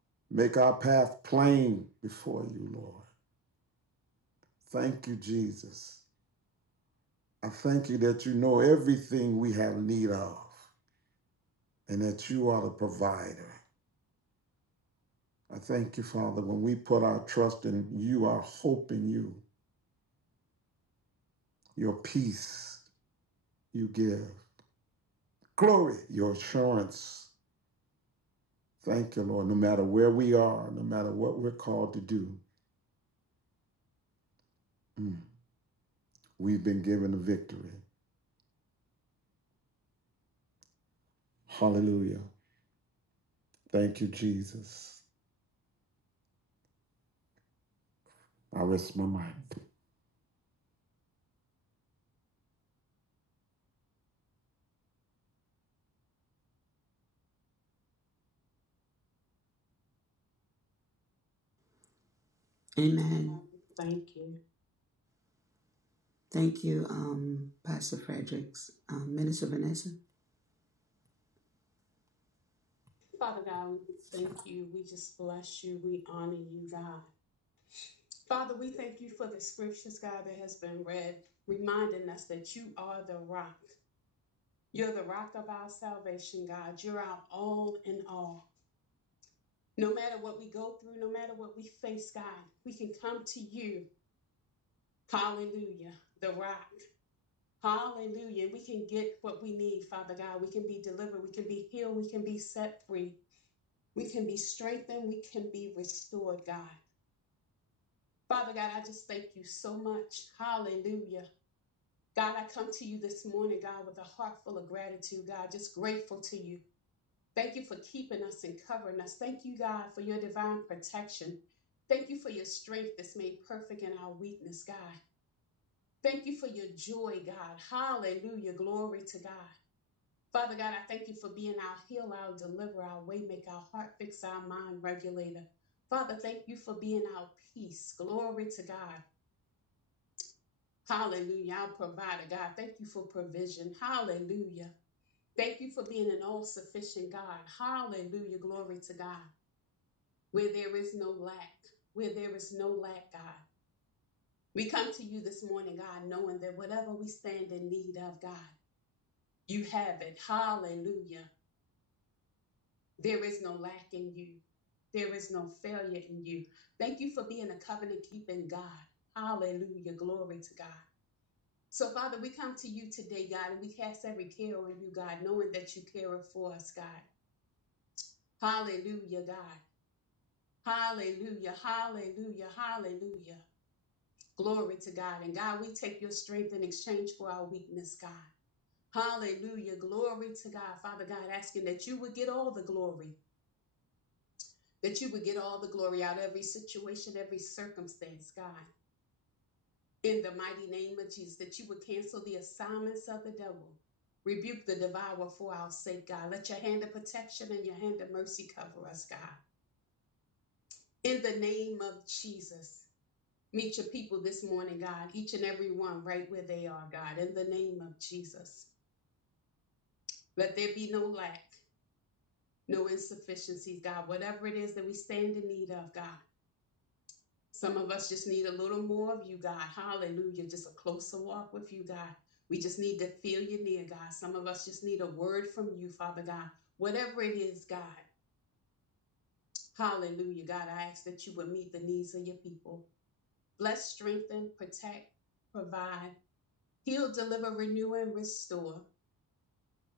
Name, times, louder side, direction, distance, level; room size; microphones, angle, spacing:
voice 1, 0.3-3.0 4.7-6.0 7.4-10.6 11.9-13.6 15.5-19.3 21.8-22.8 23.7-24.3 25.6-27.3 28.8-32.3 35.0-35.2 36.4-37.8 41.5-42.3 43.7-45.0 48.5-49.3, right 4 dB, 25° right, 1.3 m, -30 dB
voice 2, 62.8-63.5 66.3-69.9, equal, 10° right, 2.3 m, -33 dB
voice 3, 63.8-64.4 73.1-73.8 74.1-77.0 77.7-77.9 78.3-81.2 81.5-83.5 84.7-88.4 89.8-93.8 95.1-96.9 97.6-103.1 104.0-106.8 108.3-111.3 112.2-116.6 117.4-121.3 121.9-125.0 126.0-129.6 130.3-135.4 135.9-137.3 137.6-139.0 140.9-144.7 145.4-149.3 150.3-151.5 151.9-153.4 154.5-158.5 159.5-161.3 163.0-164.4 164.9-168.8 169.1-170.8 171.7-177.0 178.0-178.1 178.4-179.6 180.6-183.4 184.4-188.3 188.9-193.1 194.8-198.7 200.0-203.7 204.2-209.4 211.0-212.7 213.5-218.6 220.1-221.4 222.7-226.2 227.5-232.1 232.5-236.5 236.8-238.0 239.5-242.8 243.6-245.0 245.5-246.1 246.9-248.8, left 6 dB, 50° left, 3.2 m, -38 dB
16.5 x 7.3 x 3.5 m
cardioid pair, 115°, 37 cm